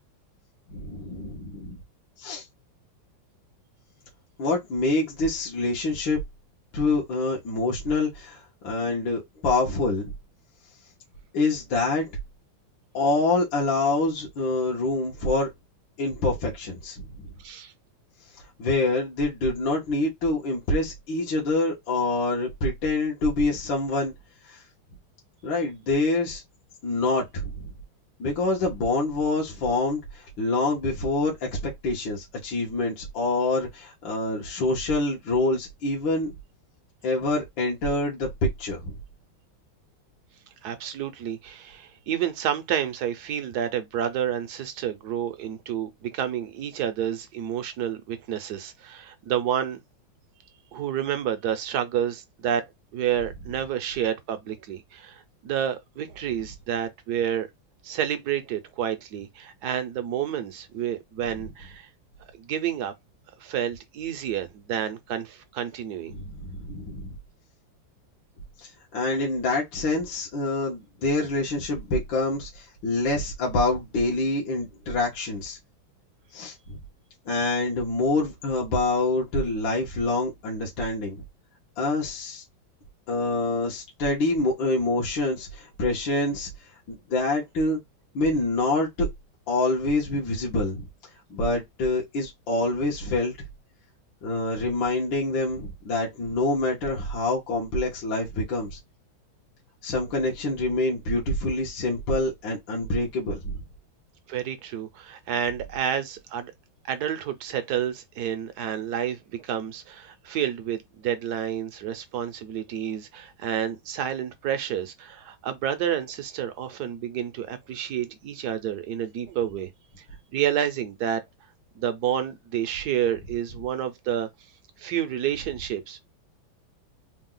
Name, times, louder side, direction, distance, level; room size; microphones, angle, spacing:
voice 1, 0.7-1.8 2.2-2.4 4.4-6.2 6.7-10.1 11.3-12.2 12.9-15.5 16.0-17.3 18.6-24.1 24.5-24.6 25.4-26.4 26.8-27.7 28.2-36.3 37.0-38.3 38.6-39.0 66.1-67.2 68.6-68.7 68.9-75.6 76.3-76.8 77.3-81.2 81.8-82.4 83.1-86.5 86.9-87.8 88.1-89.1 89.5-90.9 91.3-93.3 94.2-98.8 99.8-103.6, left 2 dB, 75° left, 2.0 m, -26 dB
voice 2, 17.4-17.7 40.6-49.8 50.7-52.6 52.9-57.5 57.8-61.9 62.3-62.9 63.4-66.1 104.3-106.5 106.8-119.7 120.3-121.2 121.7-124.3 124.8-126.0, right 9 dB, 65° right, 1.2 m, -29 dB
4.3 x 2.4 x 3.9 m
omnidirectional pair, 2.1 m